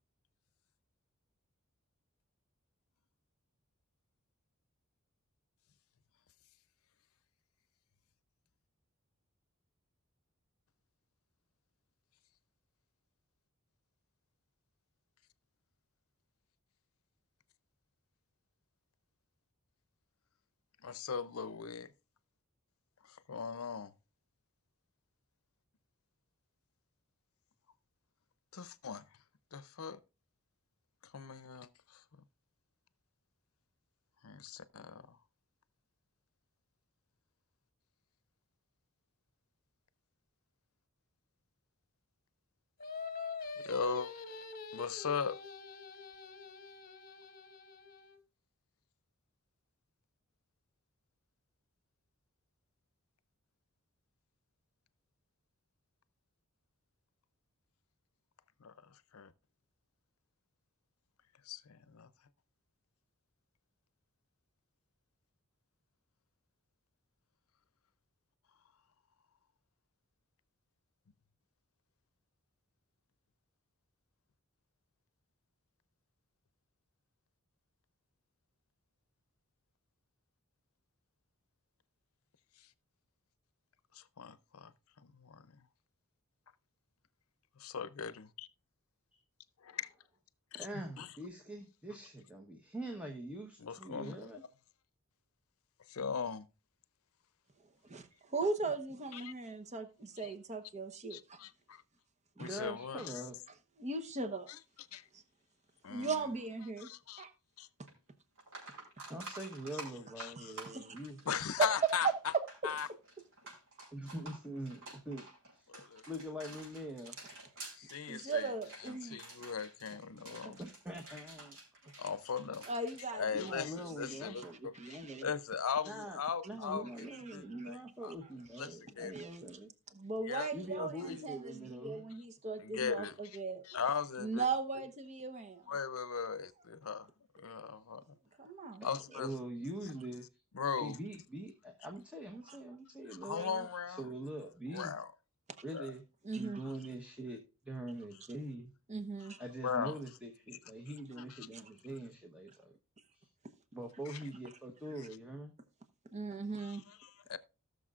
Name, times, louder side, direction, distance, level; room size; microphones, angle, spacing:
voice 1, 20.8-21.9 23.0-23.9 28.5-29.0 29.5-30.0 31.0-32.0 34.2-35.2 43.6-44.1 44.7-45.4 58.6-59.3 61.4-62.1 83.9-84.7 85.0-85.6 87.6-88.5 89.6-89.9 90.5-90.7 91.0-91.1 93.6-94.3 95.9-96.5 99.1-99.3 100.2-100.3 101.1-101.8 102.4-103.2 104.5-104.6 104.9-105.0 105.8-106.1 106.8-107.3 107.6-107.7 110.2-110.5 111.3-112.1 112.6-112.9 115.7-116.1 117.7-118.5 118.8-120.6 122.0-122.6 123.1-127.1 127.3-128.1 128.6-129.1 130.2-130.5 130.8-131.3 132.6-133.4 133.7-134.5 135.7-137.1 137.3-138.0 138.8-139.3 139.8-139.9 140.5-141.0 143.2-144.1 144.7-145.1 145.7-145.9 149.6-150.0 151.2-151.4 154.1-154.2 156.6-157.4, left 6 dB, 75° left, 0.6 m, -39 dB
Singing, 42.8-48.2, left 4 dB, 45° left, 1.1 m, -45 dB
voice 2, 90.5-94.4 102.4-103.4 109.1-111.2 113.9-115.3 115.5-115.7 116.1-117.2 120.4-121.6 123.3-125.3 125.8-129.7 130.5-132.1 138.8-140.2 140.8-144.9 145.6-146.0 146.3-147.4 147.6-148.7 149.4-152.7 153.1-153.3 153.7-155.5, right 1 dB, 5° right, 1.0 m, -44 dB
voice 3, 97.9-101.4 102.4-102.5 103.8-104.5 105.1-105.2 105.9-106.9 107.2-107.3 110.4-111.0 111.6-111.7 118.1-119.2 122.7-123.6 124.4-124.5 124.7-125.2 127.1-127.4 129.1-129.4 129.9-133.6 134.2-135.7 138.4-138.8 142.5-142.6 143.4-143.5 146.2-146.6 148.9-149.4 151.5-151.6 156.1-156.8, right 4 dB, 30° right, 1.0 m, -38 dB
sound 1, 107.9-108.0 108.4-124.0 124.2-124.5 127.0-127.1, right 2 dB, 65° right, 5.2 m, -51 dB
18.0 x 6.5 x 2.5 m
head